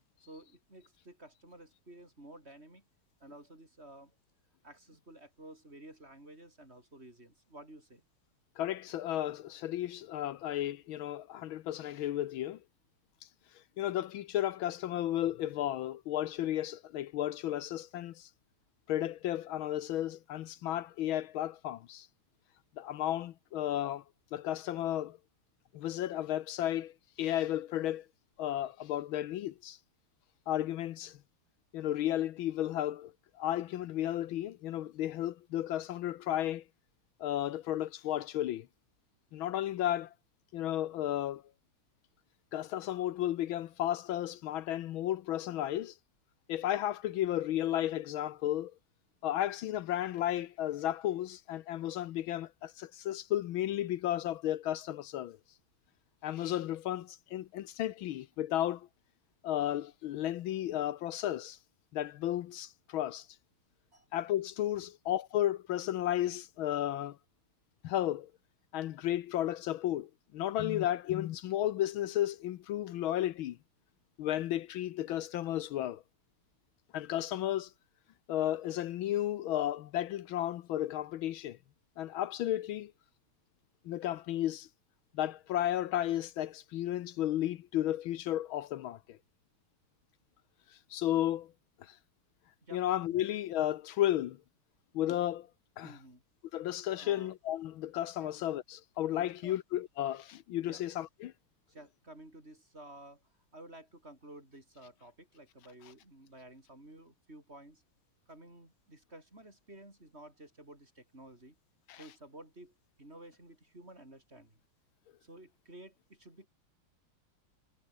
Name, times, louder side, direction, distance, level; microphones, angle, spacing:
voice 1, 0.2-2.8 3.2-4.1 4.6-8.0 63.9-64.1 64.8-64.9 92.6-92.8 93.1-93.2 95.8-96.2 97.0-97.3 98.2-98.3 99.2-99.6 100.6-100.8 101.7-107.8 108.3-111.6 111.9-114.6 115.2-116.5, right 1 dB, 30° right, 7.0 m, -53 dB
voice 2, 8.6-12.6 13.8-18.3 18.9-22.1 22.8-24.0 24.3-25.2 25.7-26.9 27.2-28.0 28.4-29.8 30.5-31.2 31.7-33.1 33.4-36.6 37.2-38.7 39.3-40.1 40.5-41.4 42.5-45.9 46.5-48.7 49.2-55.4 56.2-58.9 59.4-61.6 61.9-63.3 64.1-67.2 67.8-68.3 68.7-73.6 74.2-76.0 76.9-77.7 78.3-81.6 82.0-82.9 83.8-84.7 85.1-89.2 90.9-91.5 91.9-92.0 92.7-94.4 94.9-95.5 95.8-95.9 96.5-101.3 111.9-112.0, left 12 dB, 75° left, 1.6 m, -33 dB
omnidirectional pair, 2.2 m